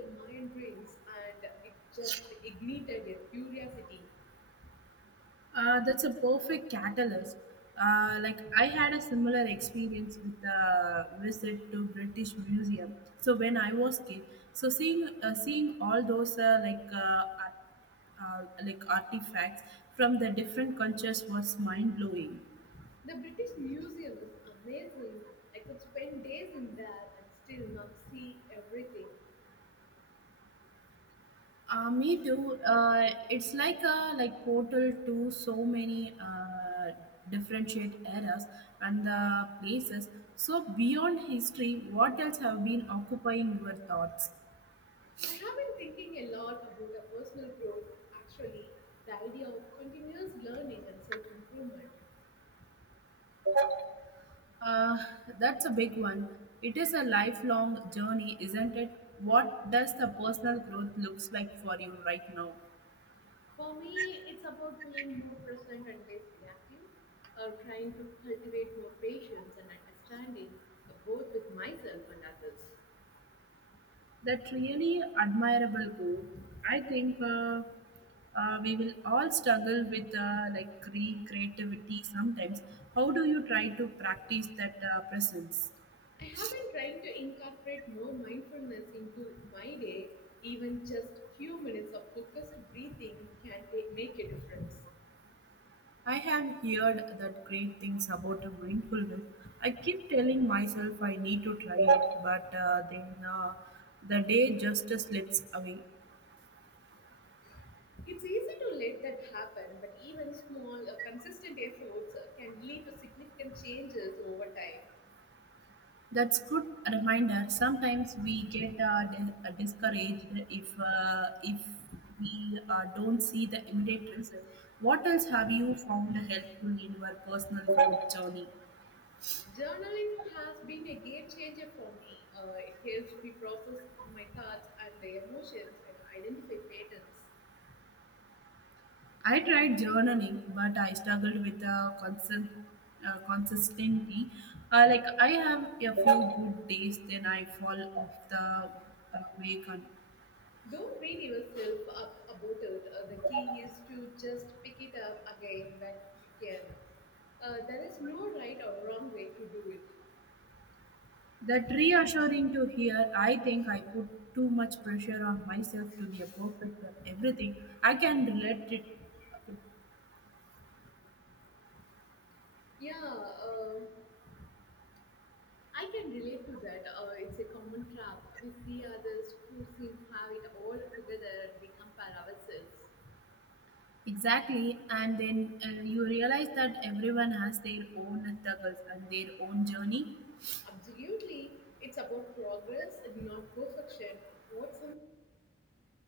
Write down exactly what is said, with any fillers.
mind rings and it just ignited a curiosity. Uh, that's a perfect catalyst. Uh, like I had a similar experience with a visit to British Museum. So when I was kid, so seeing uh, seeing all those uh, like uh, art, uh, like artifacts from the different cultures was mind blowing. The British Museum is amazing. I could spend days in there and still not see everything. Uh, me too. Uh, it's like a like portal to so many uh, differentiate eras and the places. So beyond history, what else have been occupying your thoughts? I have been thinking a lot about a personal growth, actually, the idea of continuous learning and self improvement. Uh, that's a big one. It is a lifelong journey, isn't it? What does the personal growth looks like for you right now? For me, it's about being more present and less reactive, or trying to cultivate more patience and understanding, uh, both with myself and others. That really admirable goal. I think uh, uh, we will all struggle with uh, like cre- creativity sometimes. How do you try to practice that uh, presence? I have been trying to incorporate more mindfulness into my day. Even just few minutes of focused breathing can ta- make a difference. I have heard that great things about a mindfulness. I keep telling myself I need to try it, but uh, then uh, the day just slips away. It's easy to let that happen, but even small, uh, consistent efforts uh, can lead to significant changes over time. That's good reminder. Sometimes we get uh, di- uh, discouraged if uh, if we uh, don't see the immediate result. What else have you found helpful in your personal growth journey? Journaling has been a game changer for me. Uh, it helps me process my thoughts and the emotions and identify patterns. I tried journaling, but I struggled with uh, consent, uh, consistency. Uh, like I have a few good days, then I fall off the uh, wagon. Don't beat yourself up about it. Uh, the key is to just pick it up again when you can. Uh, there is no right or wrong way to do it. That reassuring to hear. I think I put too much pressure on myself to be a perfect at everything. I can relate it. Yeah, uh, I can relate to that. Uh, it's a common trap. We see others who seem to have it all together and we compare ourselves. Exactly, and then uh, you realize that everyone has their own struggles and their own journey. Absolutely. It's about progress and not perfection. What's some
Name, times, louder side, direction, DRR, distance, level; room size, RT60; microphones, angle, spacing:
voice 1, 0.0-1.6 1.9-2.1 2.4-4.0 23.0-25.2 25.5-27.1 27.5-29.1 45.3-47.9 48.1-48.6 49.1-51.8 63.6-66.9 67.4-69.8 70.1-70.5 71.1-72.5 76.3-76.5 86.2-90.1 90.4-91.1 91.4-93.2 93.4-94.7 108.1-114.8 117.6-117.7 123.8-123.9 129.5-135.7 136.1-137.0 150.6-154.4 154.8-156.0 156.4-156.6 157.4-159.8 172.8-173.9 175.7-179.2 179.5-181.5 181.8-182.7 190.7-191.5 191.8-194.2 194.5-194.9, left 1 dB, 55° left, 5 dB, 2.4 m, -42 dB
voice 2, 5.5-7.3 7.8-12.9 13.2-14.2 14.6-17.5 18.2-19.5 20.0-22.4 31.7-36.9 37.3-38.4 38.8-40.1 40.4-44.1 45.2-45.4 53.4-53.9 54.6-56.3 56.6-58.9 59.2-62.5 64.0-64.1 74.2-76.3 76.6-77.7 78.3-82.6 83.0-85.5 86.3-86.4 96.1-99.2 99.6-103.5 104.0-105.3 105.5-105.8 116.1-121.6 122.2-124.4 124.8-128.5 129.2-129.4 139.2-142.5 143.0-144.3 144.7-148.7 149.1-149.9 153.3-153.6 161.4-164.1 164.4-167.6 167.8-168.8 169.5-169.6 184.1-190.1 190.4-190.6, right 3 dB, 85° right, 9 dB, 1.6 m, -31 dB
28.0 x 26.0 x 3.6 m, 1.3 s
head